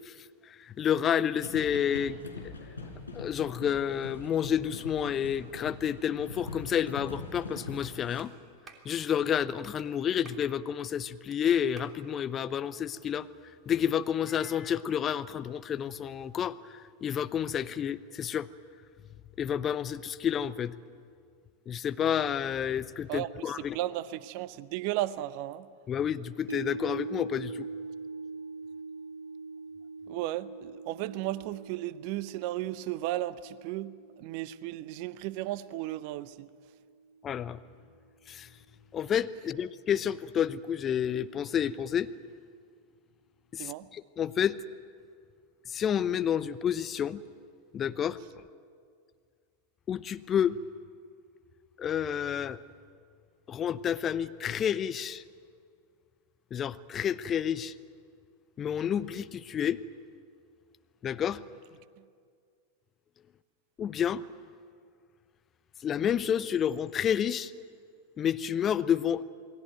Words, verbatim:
Le rat, il le laisser genre euh, manger doucement et gratter tellement fort, comme ça il va avoir peur parce que moi je fais rien. Juste je le regarde en train de mourir et du coup il va commencer à supplier et rapidement il va balancer ce qu'il a. Dès qu'il va commencer à sentir que le rat est en train de rentrer dans son corps, il va commencer à crier, c'est sûr. Il va balancer tout ce qu'il a en fait. Je sais pas, euh, est-ce que t'es Ouais, en plus, plus c'est avec... plein d'infections. C'est dégueulasse, un rat, hein. Bah oui, du coup t'es d'accord avec moi ou pas du tout? Ouais. En fait, moi, je trouve que les deux scénarios se valent un petit peu, mais je peux- j'ai une préférence pour le rat aussi. Voilà. En fait, j'ai une petite question pour toi, du coup j'ai pensé et pensé. Tu Si, vois? en fait, si on me met dans une position, d'accord, où tu peux euh, rendre ta famille très riche, genre très très riche, mais on oublie qui tu es, d'accord? Ou bien, c'est la même chose, tu le rends très riche, mais tu meurs devant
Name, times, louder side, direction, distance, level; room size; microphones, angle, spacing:
voice 1, 0.8-2.2 2.4-2.5 3.1-8.3 8.8-13.3 13.7-16.6 17.0-18.5 19.4-20.7 21.7-23.8 25.9-27.7 37.2-37.6 38.3-38.5 38.9-42.1 43.5-44.6 45.7-47.2 47.7-48.2 49.9-50.6 51.8-52.6 53.5-55.2 56.5-57.7 58.6-59.8 61.0-61.4 63.8-64.2 65.8-67.5 68.2-69.2, left 9 dB, 25° left, 0.8 m, -30 dB
sound 1, 1.3-8.2, left 3 dB, 75° left, 4.7 m, -43 dB
Clapping, 8.2-8.3 8.6-8.9 9.8-9.9 10.2-10.5 11.3-11.4 11.8-12.0, right 5 dB, 20° right, 3.1 m, -51 dB
voice 2, 23.1-25.7 30.1-36.5 43.6-43.9, right 15 dB, 45° right, 0.8 m, -35 dB
sound 2, 26.5-36.9 37.2-37.3, right 3 dB, 80° right, 0.6 m, -43 dB
28.5 x 20.0 x 9.3 m
figure-of-eight pair, 90°, 0 cm